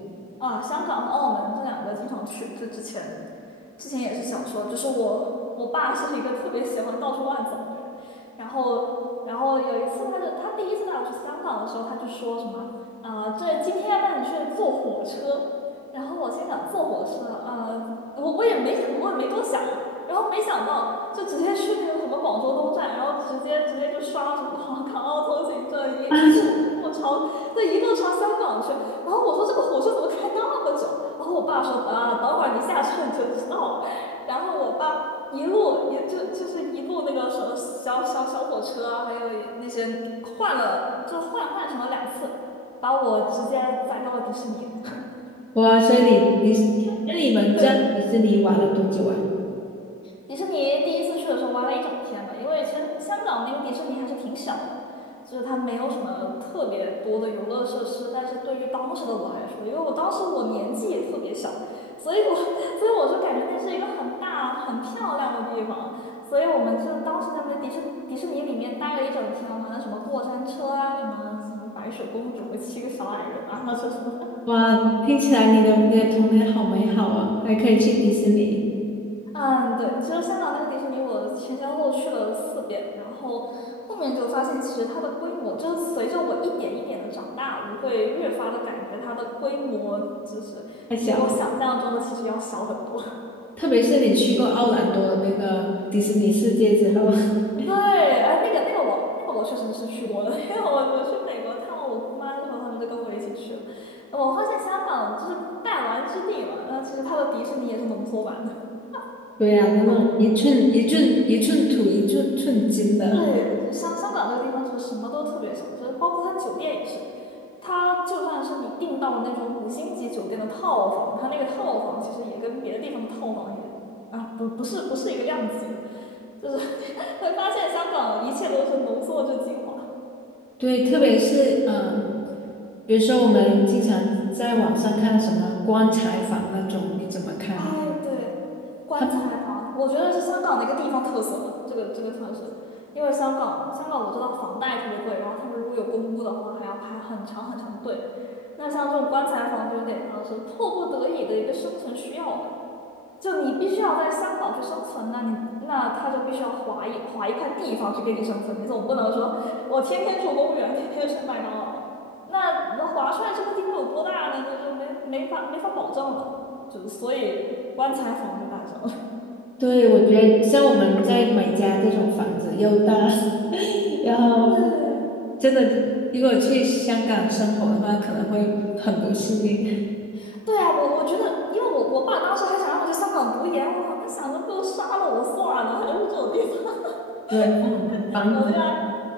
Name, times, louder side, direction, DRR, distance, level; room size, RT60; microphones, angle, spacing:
voice 1, 0.4-3.2 3.8-5.3 5.6-7.8 8.4-8.8 9.2-12.6 13.0-15.4 15.9-17.9 18.1-19.8 20.1-20.9 21.1-30.9 31.2-35.0 35.3-42.3 42.8-45.1 46.9-47.0 47.5-47.7 50.3-54.7 55.3-74.3 79.3-90.0 90.3-93.1 97.5-105.4 105.6-108.5 108.9-109.0 109.9-110.0 113.1-117.0 117.6-123.8 124.1-126.1 126.4-129.7 137.5-138.3 138.9-142.5 142.9-148.0 148.6-152.5 153.2-161.8 162.3-166.3 166.7-169.0 174.4-175.0 180.1-186.9 187.3-187.5 187.9-188.7, left 2 dB, 25° left, 0 dB, 1.1 m, -26 dB
voice 2, 45.5-46.6 47.1-49.3 74.5-78.6 90.9-91.2 93.6-97.3 97.6-97.7 109.4-113.2 130.6-132.2 132.9-137.7 139.0-139.1 169.6-173.2 173.5-174.5 175.4-175.8 176.1-178.5 178.8-179.8 187.3-187.8 188.1-188.4, left 1 dB, 10° left, -3 dB, 1.5 m, -19 dB
12.5 x 5.9 x 5.3 m, 2.9 s
head